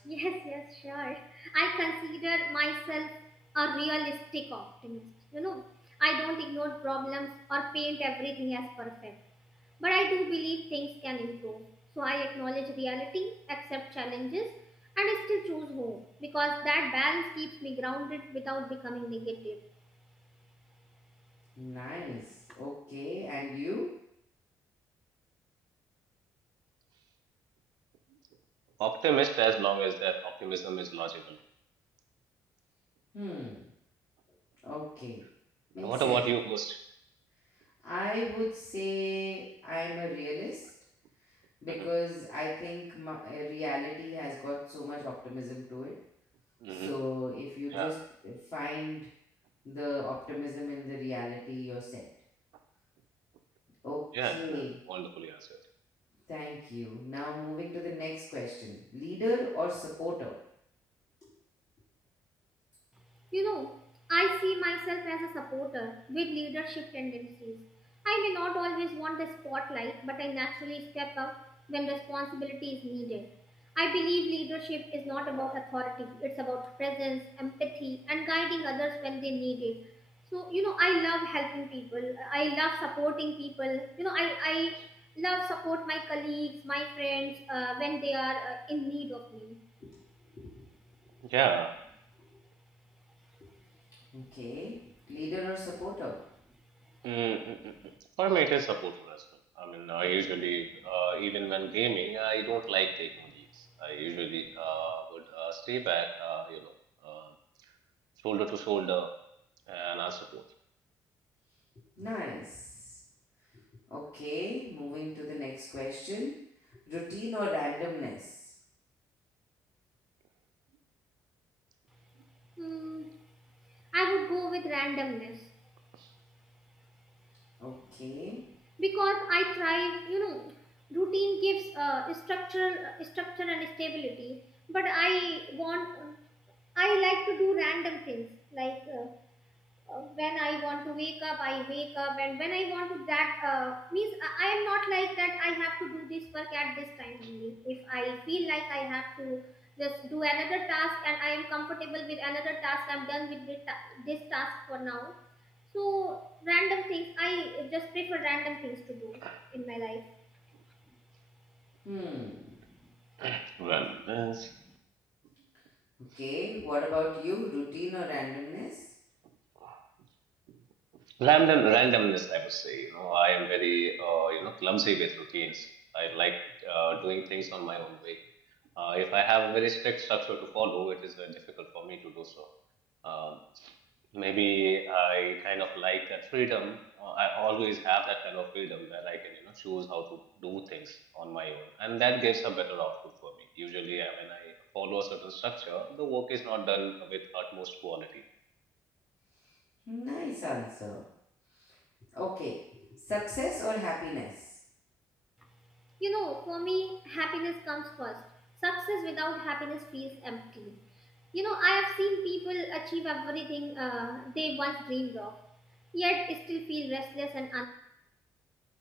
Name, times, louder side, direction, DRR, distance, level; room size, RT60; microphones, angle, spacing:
voice 1, 0.1-3.2 3.5-5.7 6.0-9.1 9.8-14.6 15.0-19.7 63.3-63.8 64.1-67.6 68.0-73.3 73.8-79.9 80.3-84.8 85.2-89.6 122.6-123.2 123.9-125.5 128.8-130.5 130.9-134.4 134.7-136.2 136.8-139.1 139.9-149.4 149.8-155.2 155.7-159.3 159.5-160.1 206.0-208.3 208.6-210.8 211.3-215.4 215.9-217.7, right 1 dB, 5° right, 6 dB, 0.5 m, -33 dB
voice 2, 21.6-22.2 22.6-23.9 33.1-33.6 34.6-35.2 35.7-36.2 37.8-40.6 41.6-45.9 46.7-47.9 48.2-49.1 49.6-52.1 53.8-54.7 56.3-60.4 61.2-61.3 89.8-89.9 90.3-90.7 94.1-94.8 95.1-96.2 112.0-112.9 113.9-116.4 116.9-118.5 127.6-128.4 161.8-162.4 166.1-168.8 199.9-201.0 202.1-204.4, left 1 dB, 50° left, -8 dB, 1.5 m, -36 dB
voice 3, 28.8-31.4 35.8-36.8 46.6-46.9 47.7-47.9 54.1-55.6 91.3-91.7 97.0-97.7 98.2-99.2 99.6-106.7 107.0-107.3 108.2-109.1 109.7-110.4 159.2-159.4 163.2-164.5 169.6-169.8 171.2-175.7 175.9-176.3 176.6-178.2 178.8-181.4 181.7-182.5 183.0-183.7 184.1-192.9 193.2-198.2, right 9 dB, 85° right, 7 dB, 0.3 m, -31 dB
6.5 x 2.2 x 3.6 m, 0.75 s
cardioid pair, 85°, 7 cm